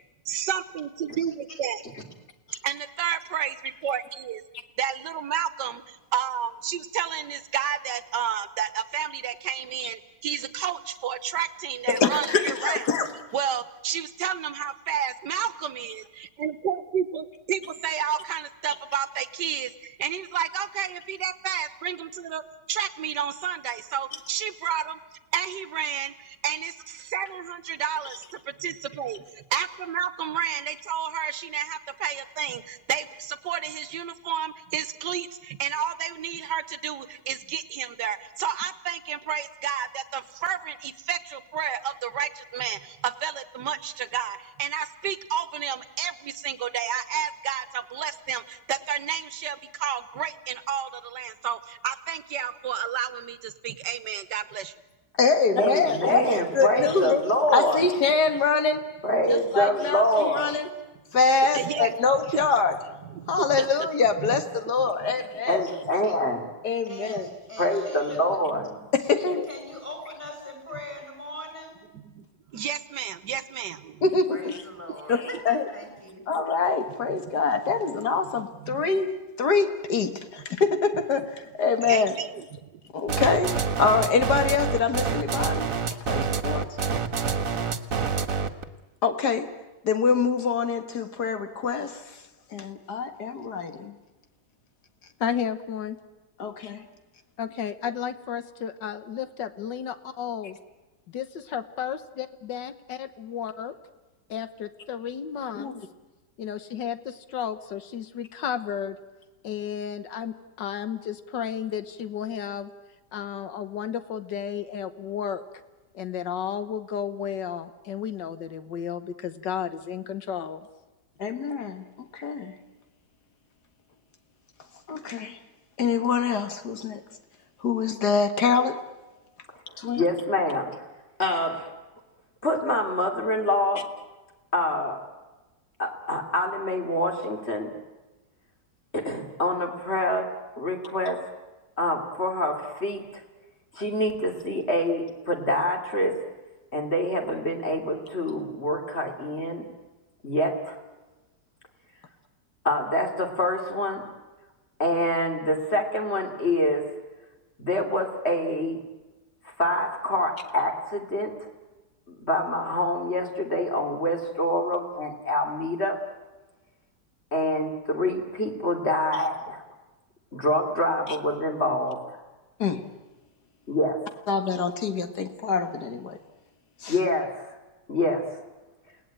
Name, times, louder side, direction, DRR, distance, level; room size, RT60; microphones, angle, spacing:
voice 1, 0.3-1.8 2.6-4.4 4.8-12.9 13.3-22.4 22.7-25.0 25.3-54.8 61.5-62.0 62.3-62.5 63.1-63.9 64.2-64.4 64.8-64.9 68.8-68.9 71.9-72.2 72.5-74.0 77.1-77.2 78.4-78.8 81.8-82.8, right 9 dB, 75° right, 14 dB, 1.7 m, -31 dB
voice 2, 11.9-13.1 55.2-56.2 56.5-57.1 57.5-58.9 59.3-60.7 61.1-62.8 63.3-65.6 66.6-67.3 68.9-69.5 74.0-74.5 75.1-75.6 76.3-82.2 82.9-86.7 89.0-89.5 89.8-92.0 92.5-94.0 96.4-96.9 105.5-105.7 121.2-121.9 122.1-122.6 124.9-125.4 125.8-127.0 127.6-128.8 129.8-130.0 172.6-172.9 174.3-176.2 176.8-177.0, left 5 dB, 65° left, 8 dB, 2.3 m, -25 dB
voice 3, 55.5-57.8 59.0-60.5 65.5-66.5 67.6-68.7 129.9-130.7 131.2-131.7 132.4-133.8 134.5-135.0 135.8-137.7 138.9-140.3 140.6-141.2 141.8-143.0 143.7-146.1 146.7-149.7 150.2-150.8 152.6-154.0 154.8-156.9 157.6-158.8 159.4-161.3 162.1-166.0 167.3-169.6 170.3-172.2 173.7-174.0 176.9-177.3 177.9-178.2, left 1 dB, 35° left, 3 dB, 3.4 m, -26 dB
voice 4, 66.9-68.2 69.0-71.7 74.3-76.4, left 1 dB, 10° left, 3 dB, 7.3 m, -40 dB
sound 1, 83.1-88.6, right 5 dB, 55° right, 1.6 m, -27 dB
voice 5, 95.2-96.0 97.4-100.6 101.1-103.7 104.3-105.7 106.4-109.0 109.4-112.7 113.1-115.4 115.9-120.7, left 8 dB, 85° left, 12 dB, 1.8 m, -32 dB
29.0 x 18.5 x 9.0 m, 1.1 s
omnidirectional pair, 1.9 m